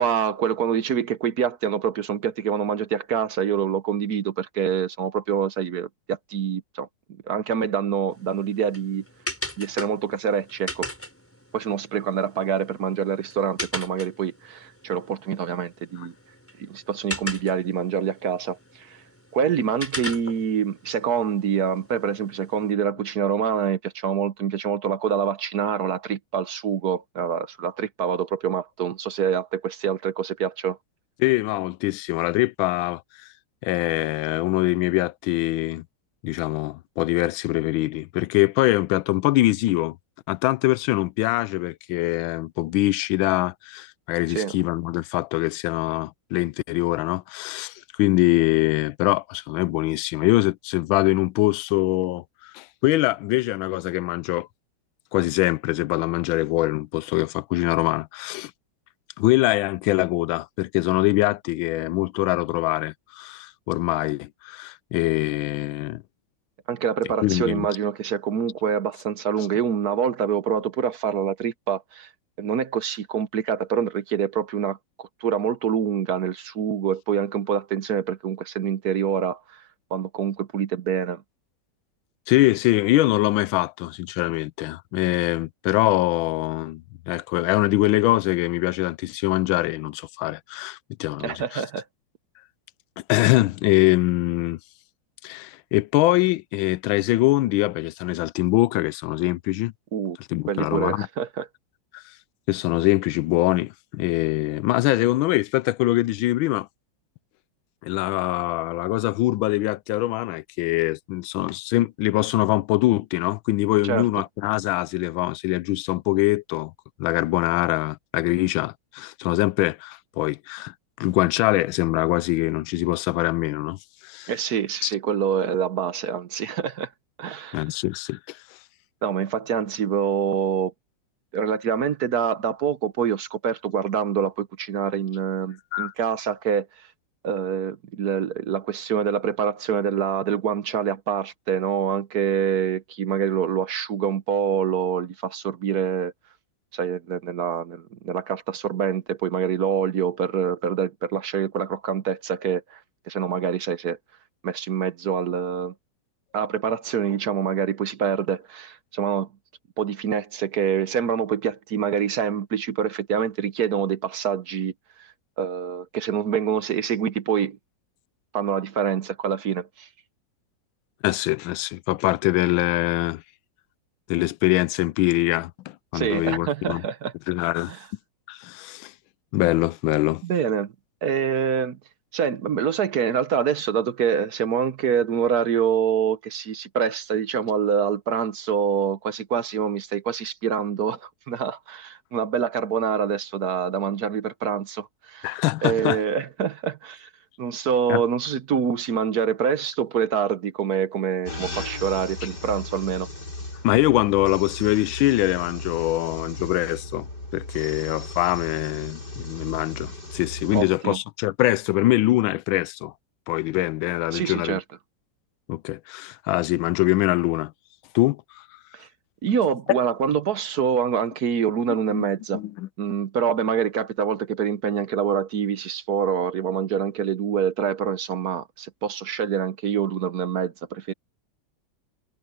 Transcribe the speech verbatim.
Ma quello, quando dicevi che quei piatti hanno proprio, sono piatti che vanno mangiati a casa, io lo, lo condivido perché sono proprio, sai, piatti, insomma, anche a me danno, danno l'idea di, di essere molto caserecci, ecco. Poi se uno spreco andare a pagare per mangiarli al ristorante, quando magari poi c'è l'opportunità ovviamente di, in situazioni conviviali, di mangiarli a casa. Quelli, ma anche i secondi, a me per esempio i secondi della cucina romana mi piacciono molto, mi piace molto la coda alla vaccinaro, la trippa al sugo, la, sulla trippa vado proprio matto, non so se a te queste altre cose piacciono. Sì, ma moltissimo. La trippa è uno dei miei piatti, diciamo, un po' diversi preferiti, perché poi è un piatto un po' divisivo. A tante persone non piace perché è un po' viscida, magari si Sì, schifano del fatto che siano le interiora, no? Quindi, però, secondo me è buonissimo. Io se, se vado in un posto, quella invece è una cosa che mangio quasi sempre se vado a mangiare fuori in un posto che fa cucina romana. Quella è anche la coda, perché sono dei piatti che è molto raro trovare ormai. E, anche la e preparazione quindi immagino che sia comunque abbastanza lunga. Io una volta avevo provato pure a farla la trippa, non è così complicata, però richiede proprio una cottura molto lunga nel sugo e poi anche un po' d'attenzione perché comunque essendo interiora vanno comunque pulite bene. sì, sì, io non l'ho mai fatto, sinceramente. Eh, però ecco, è una di quelle cose che mi piace tantissimo mangiare e non so fare, mettiamola così. Ehm, E, poi eh, tra i secondi, vabbè, ci stanno i saltimbocca che sono semplici, Uh, saltimbocca quelli alla pure. romana, che sono semplici, buoni. E- Ma sai, secondo me, rispetto a quello che dicevi prima, la, la cosa furba dei piatti alla romana è che sono sem- li possono fare un po' tutti, no? Quindi poi ognuno a Certo. casa si li, fa- si li aggiusta un pochetto, la carbonara, la gricia, sono sempre poi il guanciale sembra quasi che non ci si possa fare a meno, no? Eh sì, sì, sì, quello è la base, anzi. Eh, sì, sì. No, ma infatti, anzi, ho- relativamente da, da poco poi ho scoperto, guardandola poi cucinare in, eh, in casa, che eh, il- la questione della preparazione della- del guanciale a parte, no? Anche chi magari lo, lo asciuga un po', lo, gli fa assorbire, sai, ne- nella, nel- nella carta assorbente, poi magari l'olio per, per dare- per lasciare quella croccantezza che, che se no magari, sai, se messo in mezzo al- alla preparazione, diciamo, magari poi si perde. Insomma, no, un po' di finezze che sembrano poi piatti magari semplici, però effettivamente richiedono dei passaggi eh, che se non vengono se- eseguiti poi fanno la differenza, ecco, alla fine. Eh sì, eh sì, fa parte del- dell'esperienza empirica quando Sì. vedi qualcuno cucinare. Bello, bello. Bene. Eh, sai, vabbè, lo sai che in realtà adesso, dato che siamo anche ad un orario che si, si presta, diciamo, al, al pranzo, quasi quasi mo mi stai quasi ispirando una, una bella carbonara adesso da, da mangiarmi per pranzo. Eh, non so, non so se tu usi mangiare presto oppure tardi come, come, diciamo, fasce orarie per il pranzo almeno. Ma io quando ho la possibilità di scegliere mangio, mangio presto perché ho fame e mangio. Sì, sì, quindi se Ottimo. posso, cioè presto, per me l'una è presto, poi dipende eh, dalle Sì, sì, giornate. certo. Ok, ah sì, mangio più o meno all'una. Tu? Io, guarda, quando posso an- anche io, l'una, l'una e mezza. Mm, però vabbè, magari capita a volte che per impegni anche lavorativi si sforo, arrivo a mangiare anche alle due, alle tre, però insomma, se posso scegliere anche io l'una, l'una e mezza, preferisco.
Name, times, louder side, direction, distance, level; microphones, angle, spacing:
voice 1, 0.0-6.9 7.3-9.0 9.6-10.9 11.5-16.1 16.6-19.0 19.3-30.8 44.3-44.6 66.7-72.1 72.4-79.6 79.9-81.2 91.2-91.8 99.9-100.2 100.5-101.5 113.8-114.1 124.3-126.9 127.2-127.6 129.0-130.7 131.3-136.7 137.2-146.1 146.7-152.8 153.1-154.0 154.4-155.7 156.3-159.3 159.8-164.7 165.0-165.1 165.4-167.6 168.3-169.9 175.9-177.1 177.7-177.8 180.2-180.7 181.0-181.8 182.1-197.1 197.4-203.1 210.5-211.0 214.1-214.6 218.7-218.9 219.2-222.4 222.8-230.9, right 8 dB, 60° right, 1.2 m, -25 dB
typing keystrokes, 8.1-22.7, equal, 5° left, 8.0 m, -39 dB
voice 2, 31.2-33.0 33.6-35.8 36.2-40.0 40.3-54.5 55.1-58.5 59.2-66.0 67.2-67.7 82.3-91.6 93.1-94.6 95.2-99.7 100.3-101.1 101.9-102.0 102.5-106.7 107.8-116.7 117.0-123.8 124.0-124.3 124.8-124.9 127.5-128.4 135.7-135.9 171.0-173.2 174.1-176.8 177.3-177.7 178.3-178.9 179.3-180.2 195.2-196.0 197.9-198.0 203.6-212.9 213.3-214.6 215.5-217.5 217.9-218.4 221.9-222.1 222.3-222.7, left 17 dB, 90° left, 1.4 m, -23 dB
sound 1, 201.3-210.6, left 1 dB, 60° left, 8.1 m, -36 dB
omnidirectional pair, 2.1 m